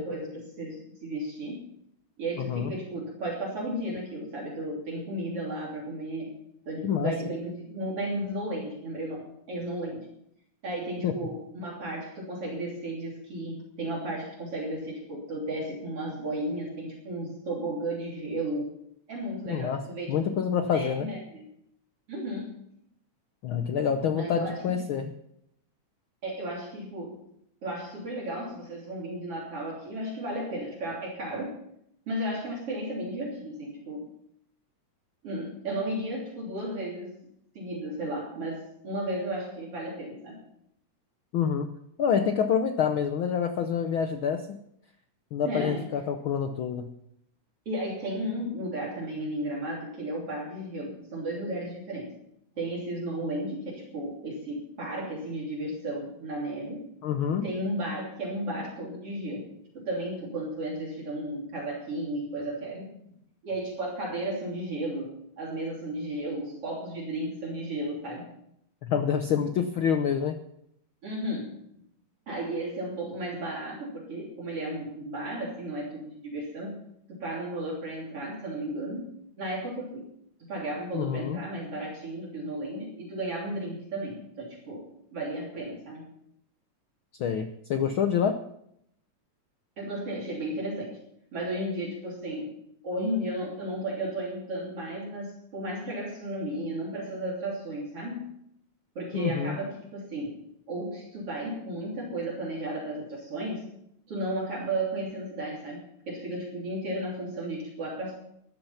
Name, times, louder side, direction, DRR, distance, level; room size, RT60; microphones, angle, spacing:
voice 1, 0.0-1.6 2.2-6.3 6.7-10.1 10.6-18.7 19.1-20.4 20.7-21.5 22.1-22.6 24.1-24.6 26.2-27.2 27.6-31.6 32.1-34.1 35.2-37.2 37.5-40.4 45.4-45.9 47.7-52.2 52.6-56.9 57.3-62.9 63.4-68.3 71.0-71.6 72.3-76.8 77.1-79.1 79.4-80.1 80.4-86.1 89.8-91.0 91.3-92.6 92.8-98.3 99.0-103.7 104.1-108.1, right 1 dB, 50° right, -4 dB, 4.2 m, -34 dB
voice 2, 2.4-2.7 6.8-7.1 11.0-11.1 19.5-19.8 20.1-21.1 23.4-25.1 41.3-41.7 42.0-44.6 45.3-46.9 57.0-57.5 68.9-70.4 80.9-81.4 87.2-88.4 99.1-99.6, left 7 dB, 90° left, 8 dB, 1.1 m, -27 dB
14.0 x 12.5 x 5.7 m, 0.74 s
omnidirectional pair, 3.4 m